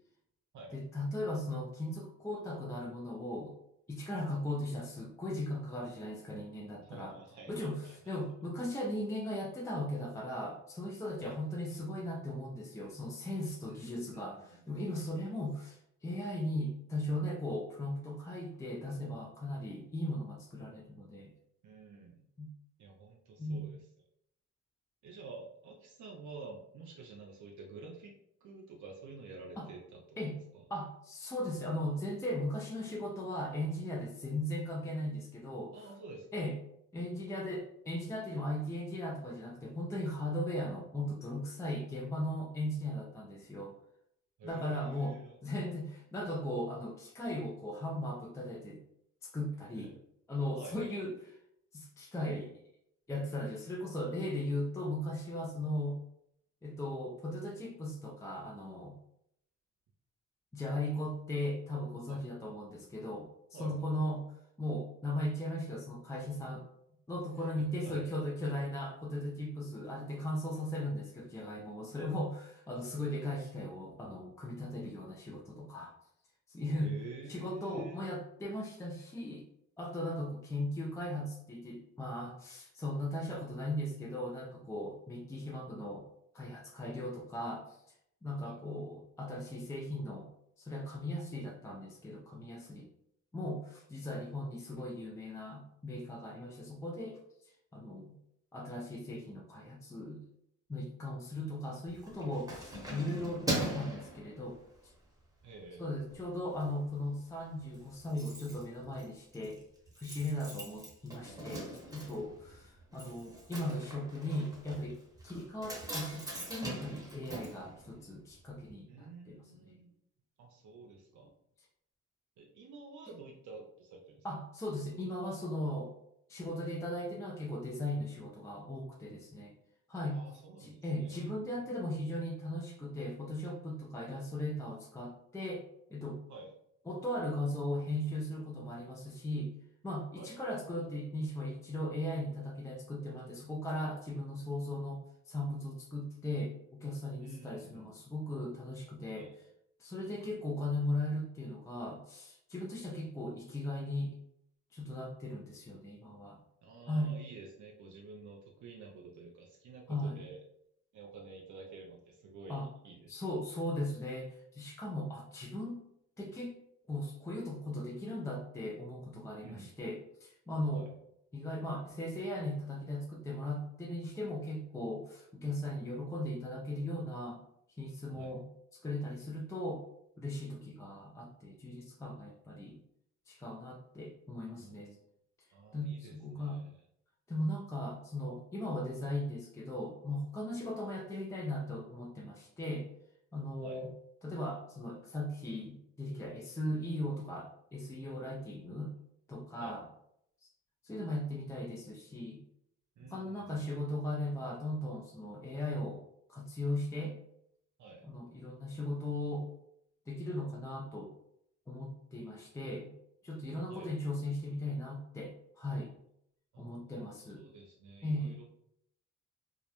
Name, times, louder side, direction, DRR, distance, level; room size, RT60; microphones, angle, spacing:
voice 1, 0.7-3.5 3.9-7.1 7.5-21.3 22.4-22.5 23.4-23.7 29.6-29.7 30.2-30.4 30.7-35.7 36.3-36.6 36.9-43.8 44.4-48.8 49.2-49.9 50.3-51.1 51.7-52.5 53.1-56.0 56.6-59.0 60.5-64.3 64.6-66.7 67.1-75.9 76.5-77.0 77.3-79.5 79.8-86.1 86.3-87.8 88.2-90.3 90.6-92.9 93.3-98.2 98.5-100.2 100.7-104.9 105.8-109.6 110.0-119.4 124.2-125.9 126.3-129.5 129.9-130.2 130.6-135.6 135.9-136.2 136.9-139.6 139.8-149.3 149.8-154.1 154.7-156.4 156.9-157.2 159.9-160.3 162.5-162.7 163.1-165.9 166.2-166.6 166.9-170.9 171.3-177.4 177.8-179.8 180.2-182.8 183.3-184.9 185.7-186.6 187.3-192.9 193.3-193.9 194.2-198.9 199.3-199.8 200.4-200.5 200.8-202.4 203.0-206.0 206.3-207.2 208.0-209.5 210.1-211.1 211.7-212.9 213.2-215.9 216.6-217.4 218.0-218.4, left 1 dB, 10° left, -2 dB, 0.4 m, -38 dB
voice 2, 6.8-8.2 11.2-11.4 13.8-14.7 21.6-22.2 22.8-23.8 25.0-28.1 28.4-30.2 30.5-30.7 35.7-36.5 44.4-45.4 49.8-50.0 50.6-51.0 62.1-62.2 63.5-63.9 67.4-68.0 76.8-78.1 88.4-88.6 105.4-105.9 117.9-118.2 118.9-119.9 120.4-121.3 122.4-124.3 130.1-131.6 136.3-136.5 140.2-140.3 147.2-148.0 149.2-149.3 156.6-160.4 160.9-163.1 169.4-169.8 170.7-170.9 178.1-178.4 184.6-185.0 185.5-186.8 193.6-193.8 199.6-199.8 203.0-203.6 207.8-208.0 213.7-213.9 216.5-218.4, right 4 dB, 70° right, 0 dB, 0.5 m, -50 dB
Keys jangling, 101.9-104.9 105.4-105.6 106.0-106.7 106.9-107.0 107.3-107.4 107.6-118.4 118.7-118.8, right 1 dB, 10° right, 0.9 m, -42 dB
2.3 x 2.0 x 2.9 m, 0.75 s
cardioid pair, 65°, 30 cm